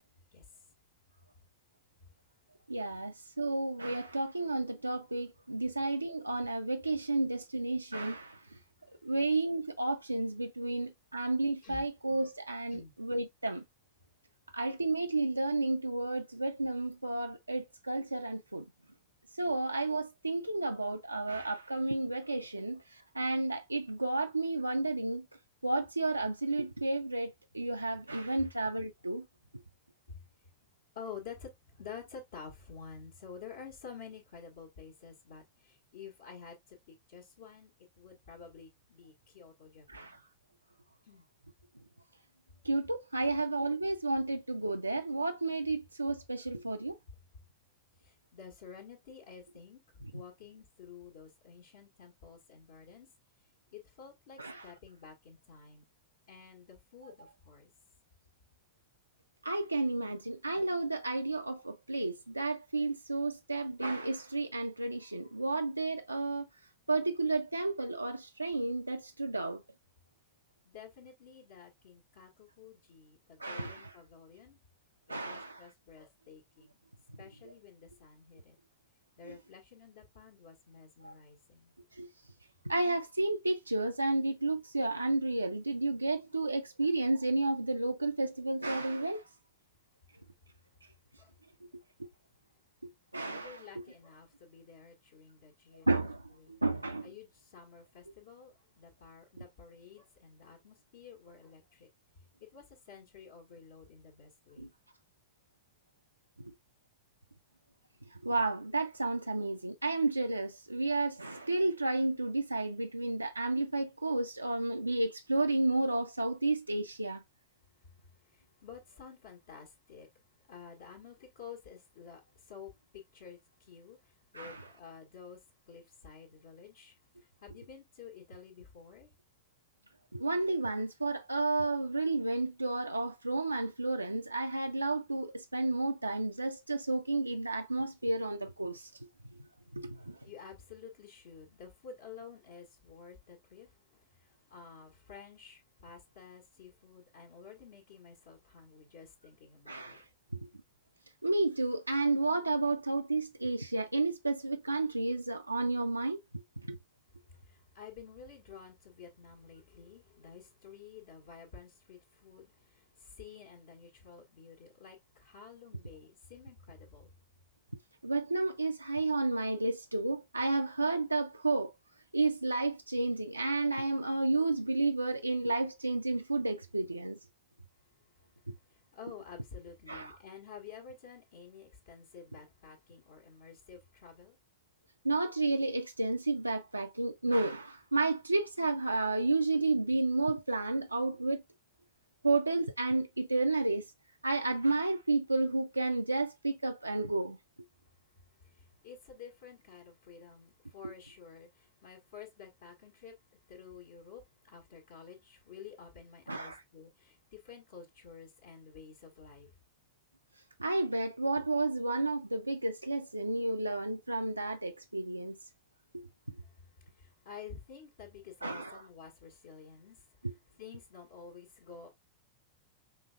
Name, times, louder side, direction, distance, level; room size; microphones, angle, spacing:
voice 1, 0.3-0.6 2.0-2.1 11.6-12.2 12.7-12.9 30.1-30.2 30.9-40.2 41.0-41.3 48.0-53.1 53.7-55.9 56.3-57.7 60.0-60.2 60.5-60.6 70.6-74.6 75.1-76.8 77.2-78.6 79.2-81.7 91.2-91.3 93.2-96.0 96.4-96.5 97.0-101.9 102.5-104.7 117.8-129.1 139.9-150.0 157.1-167.1 178.0-184.4 198.1-209.6 216.4-221.9, left 6 dB, 55° left, 1.3 m, -51 dB
voice 2, 2.7-8.6 9.0-13.6 14.5-18.6 19.3-25.3 25.6-29.3 39.9-40.2 42.6-47.0 54.4-54.7 57.0-57.1 59.4-66.5 66.9-69.6 73.4-74.0 75.1-75.6 81.0-81.1 81.9-82.1 82.6-89.2 93.1-93.6 95.9-97.1 104.6-104.7 106.4-106.5 108.1-117.2 124.3-124.7 130.1-138.9 139.7-140.2 149.7-150.1 150.4-150.5 151.2-156.2 156.7-156.8 168.0-171.7 172.1-177.2 179.9-180.2 185.0-191.4 192.2-193.9 194.2-197.4 206.3-206.6 210.6-215.4 215.9-216.4 218.4-218.8 220.2-220.3, right 2 dB, 85° right, 0.3 m, -32 dB
5.8 x 3.4 x 2.3 m
figure-of-eight pair, 90°, 0 cm